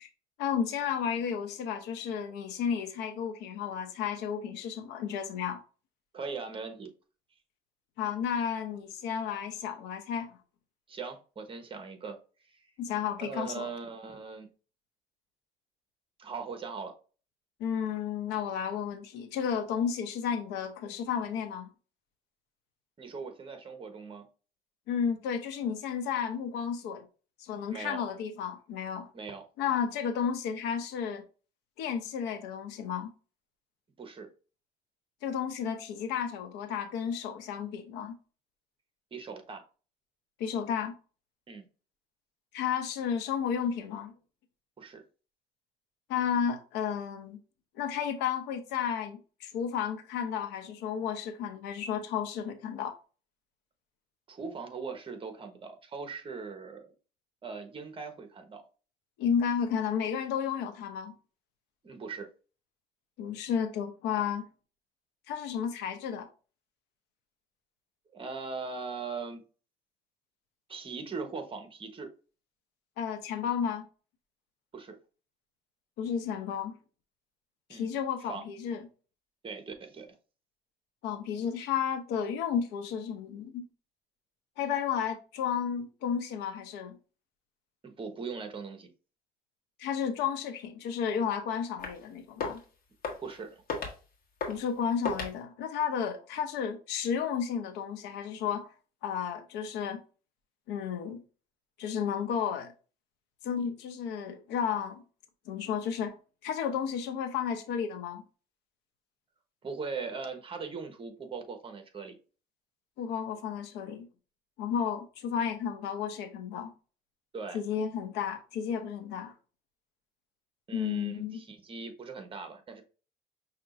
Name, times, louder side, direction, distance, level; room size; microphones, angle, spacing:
voice 1, 0.4-5.6 8.0-10.3 12.8-13.7 17.6-21.7 24.9-27.0 27.4-29.1 29.6-31.2 31.8-33.1 35.2-38.2 40.4-41.0 42.5-44.1 46.1-47.4 47.8-52.9 59.2-61.1 63.2-64.5 65.3-66.3 73.0-73.8 76.0-76.7 77.7-78.8 81.0-83.7 84.6-87.0 89.8-92.6 94.5-98.7 99.0-100.0 100.7-101.2 101.8-102.7 103.4-105.0 105.5-106.2 106.4-108.2 113.0-114.1 114.6-116.7 117.5-119.3 120.7-121.5, left 7 dB, 90° left, 0.8 m, -32 dB
voice 2, 6.1-6.9 10.9-12.2 12.5-12.7 13.2-14.5 16.2-16.9 23.0-24.2 27.7-28.0 29.1-29.4 34.0-34.3 39.1-39.6 41.5-41.7 44.8-45.0 54.3-56.9 57.4-58.6 61.8-62.3 68.1-69.4 70.7-72.1 74.7-75.0 77.7-77.9 78.3-78.5 79.4-80.1 87.8-88.9 93.2-93.6 109.6-112.2 117.3-117.6 120.7-122.8, right 5 dB, 30° right, 1.1 m, -40 dB
sound 1, 91.8-92.1 92.3-92.6 93.0-93.4 93.7-94.0 94.4-94.7 95.0-95.3, left 4 dB, 60° left, 1.5 m, -35 dB
5.8 x 2.9 x 2.6 m
cardioid pair, 110°, 17 cm